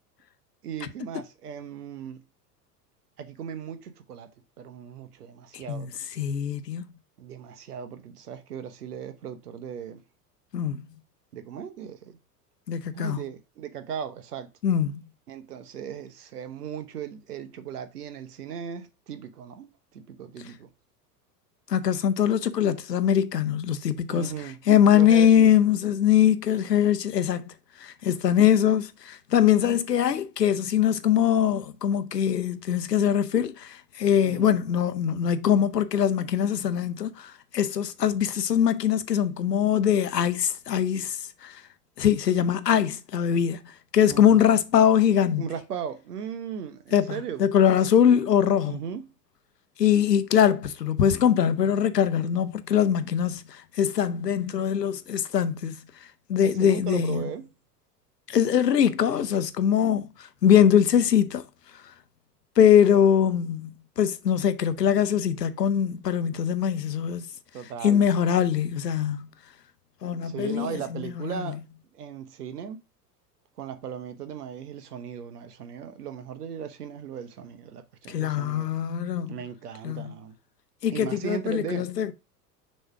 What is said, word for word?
¿Y qué más? Em, aquí comen mucho chocolate, pero mucho, ¿En demasiado. serio? Demasiado, porque tú sabes que Brasil es productor de, Mm, de ¿cómo es? De, de ay, cacao. de, de cacao, exacto. Mm, Entonces, se ve mucho el, el chocolate y en el cine es típico, ¿no? Típico, típico. acá están todos los chocolates americanos, los típicos Ujú. Los Hershey's. M and M's, Snickers, Hershey, exacto. Están esos. También sabes qué hay, que eso sí no es como, como que tienes que hacer refill. Eh, Ujú. bueno, no, no, no hay cómo porque las máquinas están adentro. Estos, ¿has visto estas máquinas que son como de ice, ice? Sí, se llama ice, la bebida, que es como un Ujú. raspado Un gigante. raspado. Mm, ¿en Epa, de serio? color azul o rojo. Ujú. Y, y claro, pues tú lo puedes comprar, pero recargar no, porque las máquinas están dentro de los estantes de, Ese de, nunca lo de... probé. Es, es rico, o sea, es como bien dulcecito, pero pues no sé, creo que la gaseosita con palomitas de maíz, eso es Total. inmejorable, o sea, para una Sí, peli no, y es la inmejorable. película en cine con las palomitas de maíz y el sonido, ¿no? El sonido, lo mejor de ir al cine es lo del sonido, la cuestión del sonido. Claro, Me encanta, claro. ¿no? ¿Y Y qué más tipo si es de en tres películas D. te...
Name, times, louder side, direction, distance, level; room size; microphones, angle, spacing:
voice 1, 0.6-2.2 3.2-4.3 4.6-5.9 7.2-10.0 11.3-12.1 12.9-14.5 15.3-20.7 24.1-24.6 24.9-25.5 34.2-34.5 44.1-44.4 45.4-47.5 48.6-49.1 56.4-57.4 60.5-60.8 67.5-68.1 70.2-71.6 71.9-72.8 73.6-78.7 79.3-80.4 80.9-81.9, right 8 dB, 70° right, 1.0 m, -37 dB
voice 2, 5.5-5.9 6.2-6.9 10.5-10.9 12.7-13.2 14.6-15.0 21.7-24.3 24.7-27.5 27.8-41.6 42.0-43.6 43.9-45.4 46.9-47.1 47.4-48.8 49.8-55.8 56.3-57.3 58.3-61.4 62.6-63.7 64.0-67.3 67.8-69.3 70.0-71.4 78.1-79.4 79.8-80.1 80.8-82.1, left 9 dB, 85° left, 0.7 m, -22 dB
6.4 x 3.3 x 4.6 m
figure-of-eight pair, 80°, 47 cm